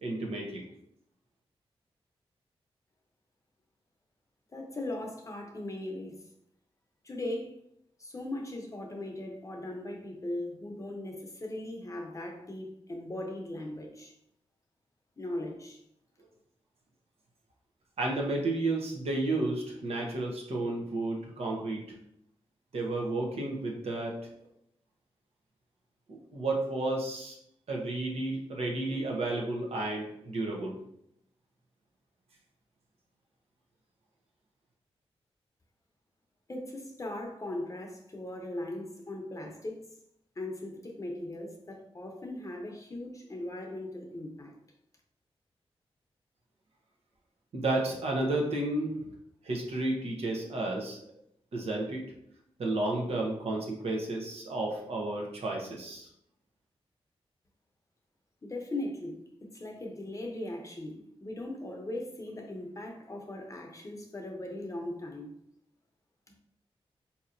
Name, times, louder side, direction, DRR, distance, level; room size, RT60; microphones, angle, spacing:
voice 1, 0.0-0.6 18.0-22.0 22.7-24.3 26.1-27.4 27.7-30.8 47.5-49.1 49.4-51.0 51.5-52.0 52.6-56.1, right 2 dB, 75° right, -1 dB, 0.9 m, -32 dB
voice 2, 4.5-6.2 7.0-7.5 8.0-14.1 15.2-15.8 36.5-39.8 40.4-44.5 58.4-65.3 66.3-66.4, left 1 dB, 30° left, 1 dB, 0.8 m, -39 dB
4.2 x 2.8 x 2.6 m, 0.73 s
cardioid pair, 75°, 10 cm